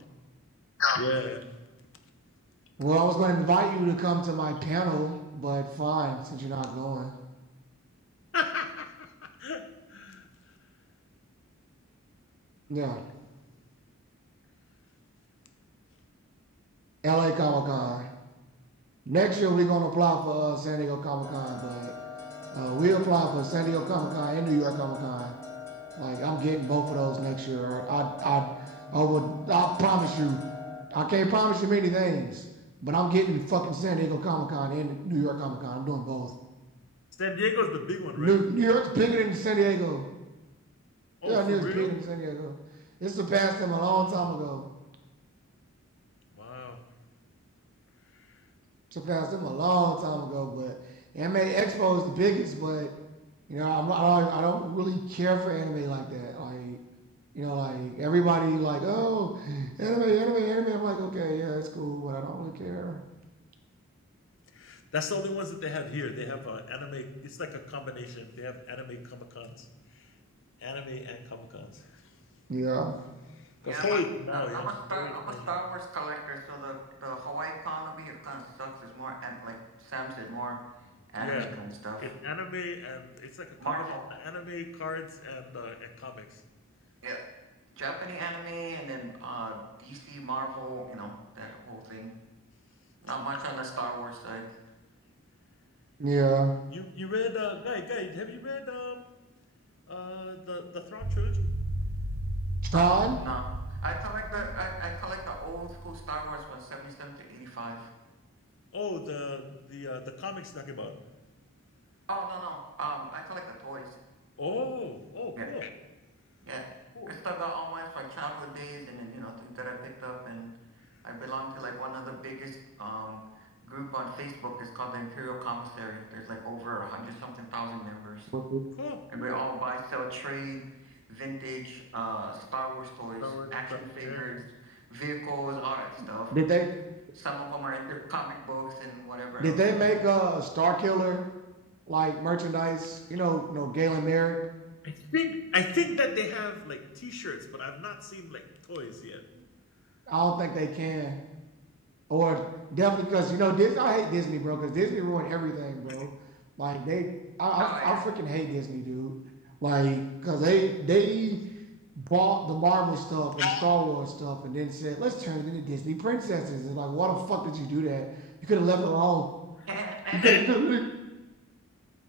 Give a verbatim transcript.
Yeah. Well, I was going to invite you to come to my panel, but fine, since you're not going. Yeah. L A Comic-Con. Next year we're going to apply for uh, San Diego Comic-Con, but uh, we apply for San Diego Comic-Con and New York Comic-Con. Like, I'm getting both of those next year. I, I, I would, I promise you, I can't promise you many things, but I'm getting fucking San Diego Comic-Con and New York Comic-Con. I'm doing both. San Diego's the big one, right? New, New York's bigger than San Diego. Oh, yeah, New York's bigger than San Diego. It surpassed them a long time ago. Wow. Surpassed them a long time ago, but Anime Expo is the biggest, but you know, I'm not, I, don't, I don't really care for anime like that. Like, you know, like everybody like, oh, anime, anime, anime. I'm like, okay, yeah, it's cool, but I don't really care. That's the only ones that they have here. They have uh, anime. It's like a combination. They have anime Comic-Cons, anime and Comic-Cons. Yeah. Yeah, hey, I'm, a, I'm, a Star, I'm a Star Wars collector, so the, the Hawaii Con over here kind of sucks. It's more, like Sam said, more anime yeah, kind of stuff. It's anime and it's like a Marvel. Anime, cards, and, uh, and comics. Yeah. Japanese anime and then uh, D C, Marvel, you know, that whole thing. Not much on the Star Wars side. Yeah. You you read, uh, guy, guy, have you read um, uh, the, the Thrawn trilogy? Thrawn? No. I collect the I, I collect the old school Star Wars from seventy-seven to eighty-five. Oh, the the uh, the comics you're talking about? Oh no no. Um, I collect the toys. Oh oh yeah. Cool. Yeah. Cool. It's the all mine from childhood days, and then you know things that I picked up, and I belong to like one of the biggest um group on Facebook. It's called the Imperial Commissary. There's like over a hundred something thousand members. Cool. And we all buy, sell, trade. Vintage uh, Star Wars toys, Star Wars action stuff, figures, yeah. vehicles, all that stuff. Did they? Some of them are in their comic books and whatever. Did else. They make a uh, Star Killer like merchandise? You know, you know, Galen Merrick. I think I think that they have like T-shirts, but I've not seen like toys yet. I don't think they can, or definitely because you know Disney. I hate Disney, bro, because Disney ruined everything, bro. Like they, I, I, I freaking hate Disney, dude. Like, cause they they bought the Marvel stuff and Star Wars stuff, and then said, "Let's turn it into Disney princesses." And like, why the fuck did you do that? You could have left it alone.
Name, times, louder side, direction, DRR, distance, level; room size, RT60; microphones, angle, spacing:
voice 1, 0.8-1.4 8.3-9.6 9.9-10.2 24.6-24.7 37.2-38.4 41.2-41.9 43.8-44.3 46.3-46.8 64.5-69.7 70.6-71.8 73.6-75.4 81.2-81.5 82.0-83.7 84.2-86.3 96.7-99.1 99.9-101.4 108.7-110.9 114.4-115.7 116.9-117.1 128.8-129.0 133.2-133.5 134.0-134.2 144.8-148.4 148.7-149.2 155.9-156.0 163.4-163.7 170.1-170.4, left 4 dB, 60° left, 8 dB, 0.8 m, -33 dB
voice 2, 2.8-7.1 12.7-13.0 17.0-18.1 19.1-21.9 22.5-25.3 26.0-30.4 30.9-32.5 32.8-36.3 38.2-40.0 41.3-42.6 43.0-44.7 48.9-50.8 51.1-52.9 53.5-56.8 57.3-63.0 72.5-73.0 96.0-96.5 102.7-103.2 128.3-128.6 136.3-136.7 139.4-141.2 141.9-144.4 150.1-151.2 152.1-152.4 152.7-156.1 156.6-157.1 157.4-159.1 159.6-161.4 162.0-169.2 170.1-170.8, right 3 dB, 40° right, 6 dB, 0.5 m, -27 dB
sound 1, 21.2-30.8, left 5 dB, 15° left, 0.8 m, -42 dB
voice 3, 74.3-76.8 77.0-80.6 81.1-82.1 83.6-84.0 87.0-87.2 87.8-92.1 93.0-94.4 102.7-103.4 103.8-107.9 112.1-113.9 115.4-115.5 116.5-116.6 117.1-120.5 121.0-128.3 129.1-136.3 137.1-139.9 157.6-158.0 169.7-170.2, right 2 dB, 65° right, 2 dB, 1.3 m, -37 dB
sound 2, 101.0-106.4, right 1 dB, 85° right, 1.0 m, -34 dB
8.7 x 6.8 x 3.7 m, 1.1 s
head